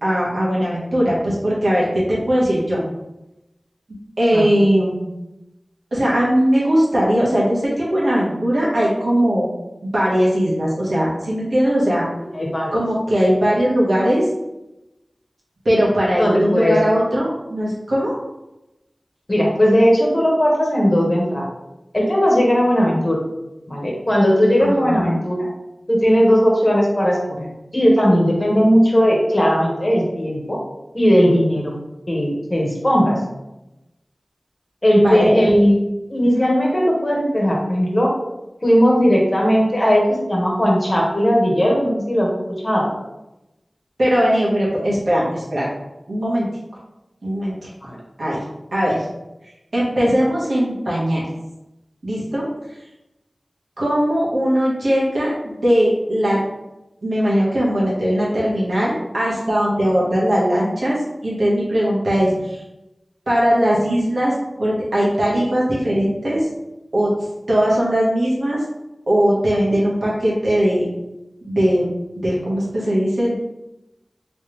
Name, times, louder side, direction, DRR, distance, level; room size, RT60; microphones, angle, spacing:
voice 1, 0.0-2.8 4.2-5.1 5.9-9.5 9.8-12.1 12.7-14.3 15.6-18.1 24.6-25.2 35.0-35.3 44.0-45.7 46.1-46.5 47.2-47.7 48.2-48.4 48.7-49.0 49.7-51.2 52.0-52.5 53.8-56.4 57.0-61.0 61.2-62.6 63.3-64.3 64.6-66.5 66.9-67.1 67.5-68.6 69.1-70.8 71.4-71.9 72.1-73.4, equal, 75° right, -6 dB, 1.3 m, -19 dB
voice 2, 12.3-12.8 16.2-16.8 19.3-21.5 21.9-23.2 23.7-25.5 25.9-27.5 27.7-30.6 30.9-31.7 32.1-33.2 34.8-35.8 36.1-38.1 38.6-42.3 42.6-42.9 47.8-48.0, equal, 40° left, -2 dB, 1.1 m, -17 dB
3.3 x 3.2 x 3.2 m, 0.95 s
wide cardioid pair, 65°, 0 cm